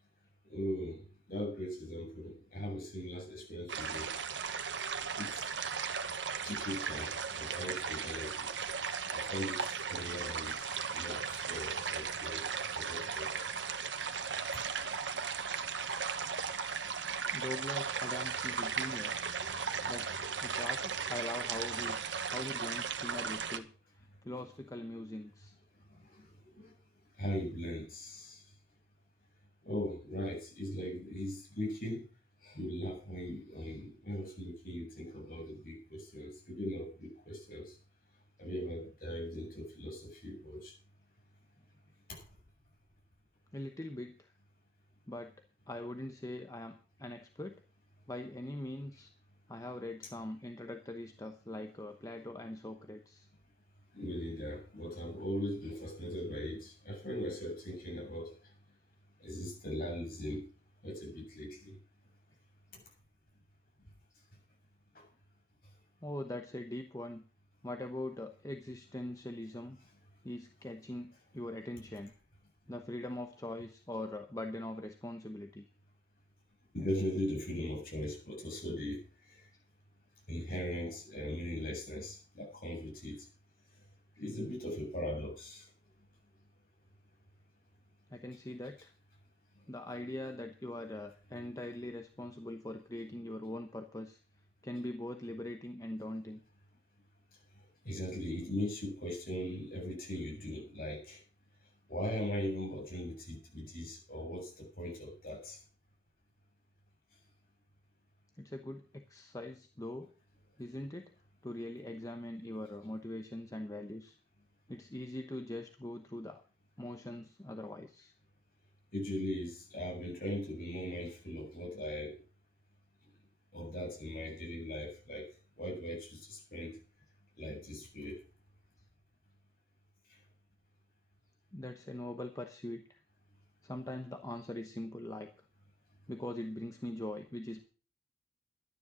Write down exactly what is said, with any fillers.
Oh, that's great example. I have a similar experience with you. It's typical of how to balance it. I find it familiar and not so like Those like Adam Smith Junior But the chart, I love how he how he blends humor with phil- philosophical musings. how it blends. Oh, right. It's like he's making you laugh when you, um, when also making you think about the big questions. Speaking of big questions, have you ever dived into philosophy much? A little bit, but I wouldn't say I am an expert by any means. I have read some introductory stuff like uh, Plato and Socrates. Really there, but I've always been fascinated by it. I find myself thinking about existentialism quite a bit lately. Oh, that's a deep one. What about uh, existentialism is catching your attention? The freedom of choice or uh, burden of responsibility? Definitely the freedom of choice, but also the inherent uh, meaninglessness that comes with it. It's a bit of a paradox. I can see that. The idea that you are uh, entirely responsible for creating your own purpose can be both liberating and daunting. Exactly, it makes you question everything you do. Like, why am I even bothering with it, with this, or what's the point of that? It's a good exercise, though, isn't it? To really examine your uh, motivations and values. It's easy to just go through the motions otherwise. It really is. I've been trying to be more mindful of what I of that in my daily life. Like, why do I choose to spend life this way? That's a noble pursuit. Sometimes the answer is simple, like because it brings me joy, which is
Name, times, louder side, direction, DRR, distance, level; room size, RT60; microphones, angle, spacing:
voice 1, 0.5-4.1 5.2-5.5 6.4-8.5 9.1-13.4 14.5-14.6 19.9-20.0 25.9-26.7 27.2-28.4 29.6-32.0 32.4-37.8 38.4-40.7 42.1-42.2 53.9-58.4 59.2-60.4 60.8-61.7 62.7-62.8 64.9-65.0 76.7-79.5 80.3-83.3 84.2-85.7 97.8-101.2 101.9-105.6 118.9-122.2 123.5-125.3 125.6-126.8 127.4-128.2, equal, 50° left, -1 dB, 7.6 m, -40 dB
sound 1, 3.7-23.6, right 6 dB, 90° right, 1.2 m, -36 dB
voice 2, 17.3-19.3 19.9-25.5 43.5-44.3 45.1-45.3 45.7-47.6 48.1-49.1 49.5-53.3 66.0-67.2 67.6-69.8 70.2-72.1 72.7-75.6 88.1-88.9 89.7-94.2 94.6-96.4 108.4-110.1 110.6-111.1 111.4-114.2 114.7-116.4 116.8-118.1 131.5-133.0 133.6-135.3 136.1-137.6, left 1 dB, 20° left, 5 dB, 0.9 m, -42 dB
12.5 x 10.0 x 6.3 m, 0.38 s
head